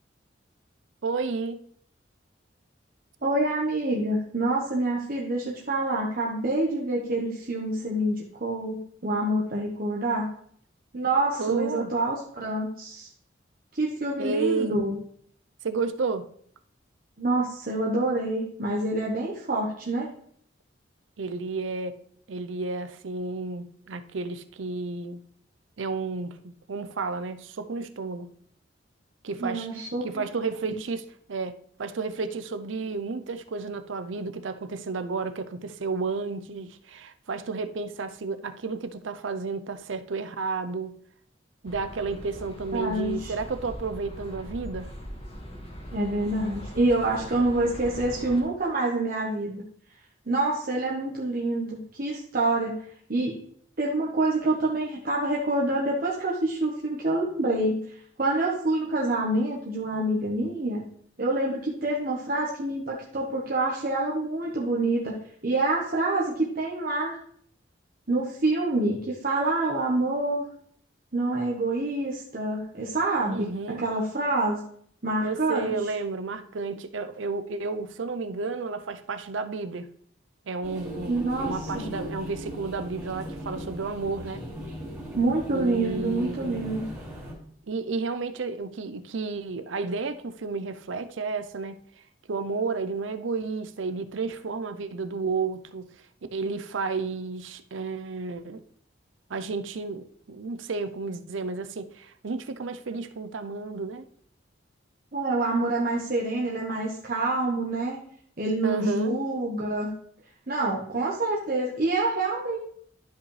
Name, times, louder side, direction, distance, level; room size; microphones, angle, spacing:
voice 1, 1.0-1.6 11.4-11.9 14.2-14.8 15.6-16.3 21.2-22.0 22.3-25.2 25.8-28.3 29.2-41.0 41.6-44.9 73.3-73.9 75.2-79.9 80.5-84.4 85.5-86.6 87.7-91.8 92.3-95.9 96.3-98.6 99.3-104.1 108.6-109.1, right 4 dB, 80° right, 0.6 m, -32 dB
voice 2, 3.2-10.3 10.9-13.1 13.7-14.9 17.2-20.1 29.4-30.3 30.6-30.7 42.7-43.3 45.9-49.6 50.3-52.8 53.1-53.4 53.8-57.9 58.2-60.8 61.2-67.2 68.1-70.4 71.1-74.6 75.0-75.8 81.1-81.9 85.2-86.8 105.1-108.0 108.4-110.0 110.5-112.6, right 2 dB, 45° right, 1.1 m, -27 dB
sound 1, 41.6-48.4, equal, 30° left, 1.6 m, -41 dB
sound 2, 80.6-87.3, equal, 15° right, 3.2 m, -38 dB
12.5 x 5.3 x 3.2 m
head